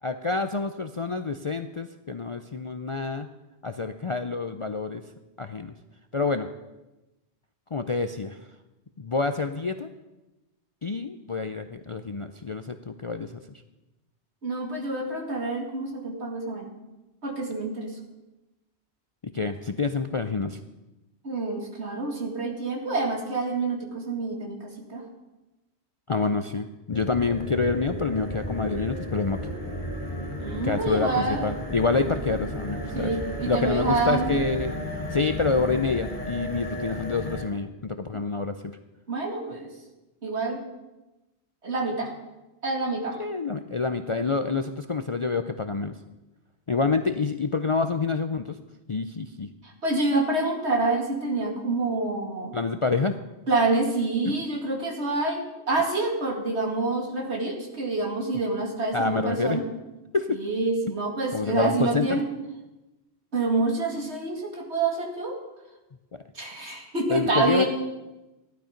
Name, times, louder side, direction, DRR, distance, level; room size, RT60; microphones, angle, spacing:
voice 1, 0.0-3.3 3.6-5.0 5.4-5.7 6.1-6.5 7.7-8.4 9.0-9.9 10.8-13.3 19.3-20.6 26.1-29.4 30.6-33.2 33.5-34.7 35.1-38.5 43.2-45.9 46.7-48.6 48.9-49.5 52.5-53.2 54.3-54.4 58.9-59.6 60.1-60.4 60.9-61.0 61.3-62.2 67.1-67.6, left 4 dB, 40° left, 8 dB, 0.4 m, -27 dB
voice 2, 14.4-16.7 17.2-17.9 21.2-25.0 30.4-31.4 32.9-34.4 39.1-39.7 40.2-40.6 41.6-42.1 42.6-43.2 49.6-52.5 53.5-59.6 60.3-62.3 63.3-65.4 66.3-67.6, right 3 dB, 70° right, 1 dB, 2.6 m, -27 dB
sound 1, 26.9-37.4, equal, 10° left, 3.9 m, -34 dB
15.0 x 11.5 x 5.1 m, 1.0 s
omnidirectional pair, 1.2 m